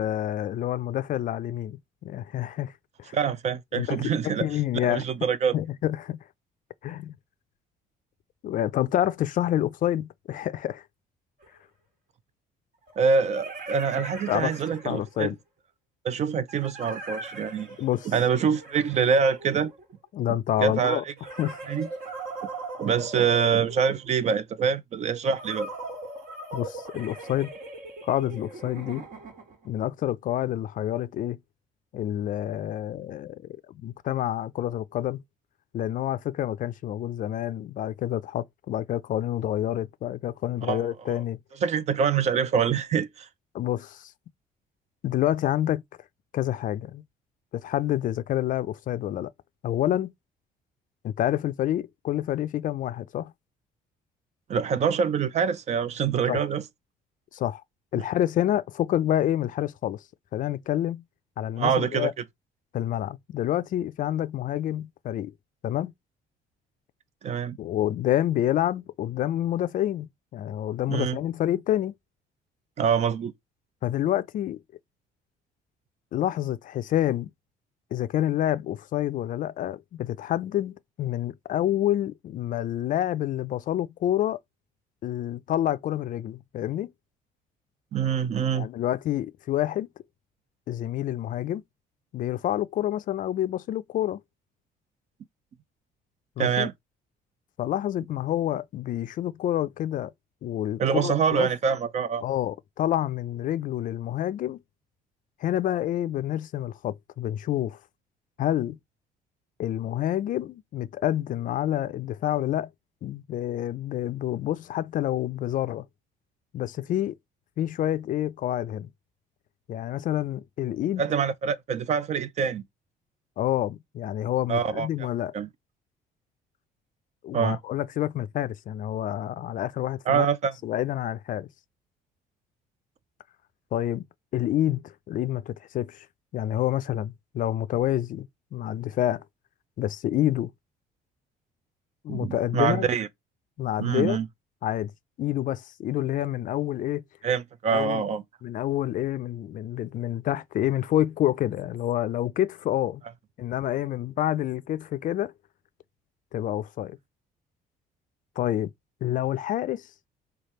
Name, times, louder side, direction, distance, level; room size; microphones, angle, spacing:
voice 1, 0.0-2.7 3.0-3.2 3.7-5.1 5.5-6.2 6.8-7.2 8.4-10.9 14.3-14.5 14.9-15.4 17.8-18.1 20.1-21.0 21.4-21.6 26.5-27.5 28.0-29.1 29.6-31.4 31.9-35.2 35.7-41.4 43.5-44.1 45.0-45.8 46.3-47.0 47.5-49.3 49.6-50.1 51.0-53.3 56.3-56.5 57.3-57.6 57.9-60.0 60.3-61.0 61.4-62.1 62.7-65.3 65.6-65.9 67.6-71.9 73.8-74.6 76.1-77.3 77.9-84.4 85.0-86.9 88.5-89.9 90.7-91.6 92.1-94.2 96.4-96.7 97.6-100.1 100.4-101.5 102.2-104.6 105.4-107.8 108.4-108.8 109.6-112.7 113.0-115.8 116.5-117.2 117.6-118.9 119.7-121.0 123.4-125.3 127.2-130.3 130.6-131.5 133.7-134.0 134.3-136.1 136.3-139.2 139.8-140.5 142.0-142.9 143.6-144.2 144.6-144.9 145.2-147.0 147.7-148.0 148.4-153.0 153.4-155.3 156.3-157.0 158.4-158.7 159.0-159.9, left 12 dB, 50° left, 0.4 m, -28 dB
voice 2, 3.1-4.5 4.8-5.6 13.0-15.3 16.0-17.7 18.1-19.7 20.6-21.0 21.7-21.9 22.8-25.7 40.7-41.1 41.6-43.3 54.5-56.6 61.6-62.1 67.2-67.6 70.9-71.2 72.8-73.3 87.9-88.7 96.4-96.7 100.8-102.2 121.0-122.6 124.5-125.1 125.3-125.5 127.3-127.6 130.1-130.5 142.1-143.1 143.8-144.3 147.2-148.2, right 6 dB, 40° right, 0.4 m, -25 dB
sound 1, 11.4-11.5 12.9-15.2 16.5-20.0 21.2-24.2 25.4-29.7, right 2 dB, 55° right, 1.6 m, -40 dB
3.2 x 2.3 x 4.2 m
cardioid pair, 110°, 17 cm